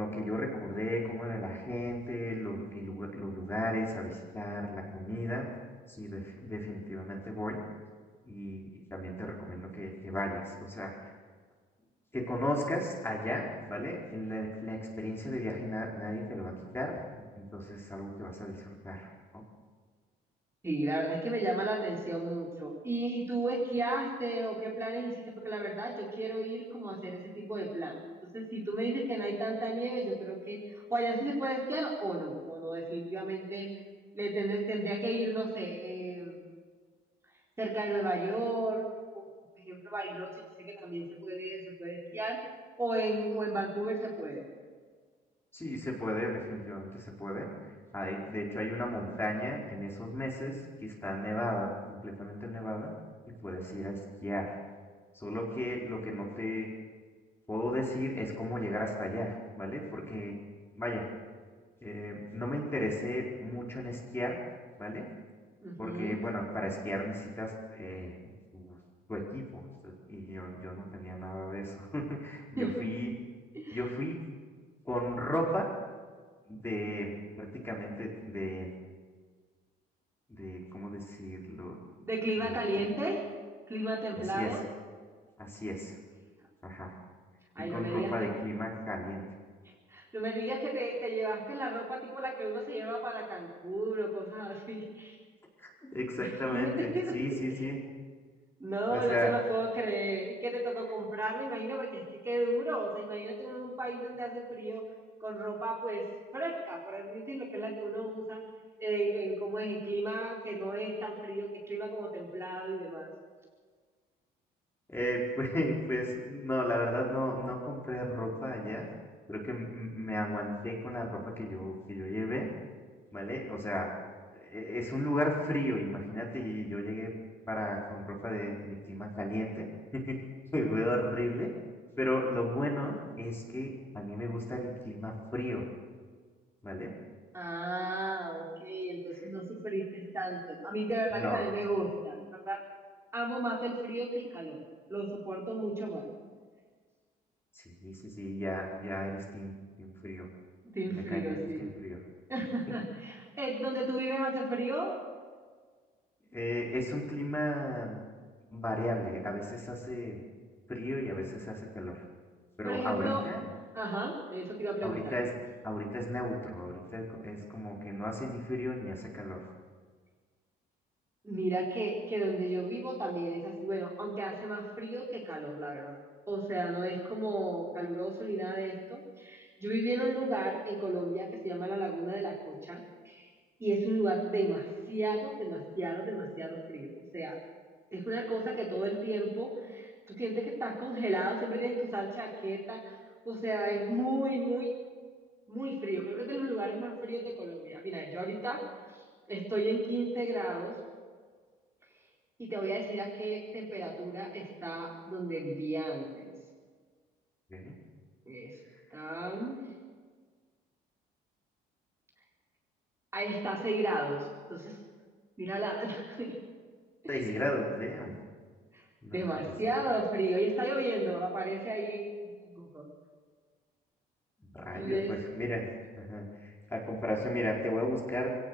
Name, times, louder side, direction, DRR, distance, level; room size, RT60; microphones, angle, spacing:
voice 1, 0.0-5.5 5.9-7.6 8.2-11.1 12.1-19.4 45.5-47.5 47.9-52.9 53.4-54.6 55.1-56.7 57.5-60.4 60.7-61.1 61.8-64.4 64.8-65.1 65.8-68.2 68.5-68.8 69.1-73.1 73.7-74.2 74.8-75.7 76.4-78.7 80.3-81.8 82.4-82.6 84.3-84.5 85.4-86.0 86.6-86.9 87.7-89.2 95.6-97.8 98.9-99.3 114.9-118.8 119.3-122.5 123.1-123.9 124.4-127.1 127.5-130.2 130.5-131.5 132.0-135.6 136.6-136.9 141.1-141.4 147.5-150.3 150.9-152.0 156.3-158.0 158.5-160.2 160.7-162.0 162.6-163.4 164.8-165.4 165.6-169.4 207.5-207.7 217.1-218.1 219.0-219.5 224.4-225.7 226.0-228.3, left 1 dB, 15° left, -2 dB, 4.8 m, -35 dB
voice 2, 20.6-28.0 28.3-33.7 34.1-36.4 37.6-38.8 39.1-39.3 39.6-42.4 42.8-44.5 65.6-66.2 72.6-72.9 73.5-73.8 82.1-83.3 83.7-84.6 87.5-88.3 89.9-95.1 96.2-97.2 98.6-104.9 105.2-106.1 106.3-108.4 108.8-113.1 137.3-142.6 143.1-144.6 144.9-146.1 150.6-151.7 152.3-155.0 162.6-163.3 163.7-165.2 171.2-176.0 176.3-183.3 183.6-187.4 187.9-193.0 193.2-194.7 195.5-199.0 199.3-200.8 202.4-206.3 208.3-208.6 208.9-209.6 213.1-214.8 215.4-216.4 217.0-217.2 218.7-218.8 219.1-222.9 224.7-225.1, right 1 dB, 15° right, -2 dB, 4.3 m, -34 dB
22.0 x 18.0 x 6.7 m, 1.6 s
cardioid pair, 110°, 17 cm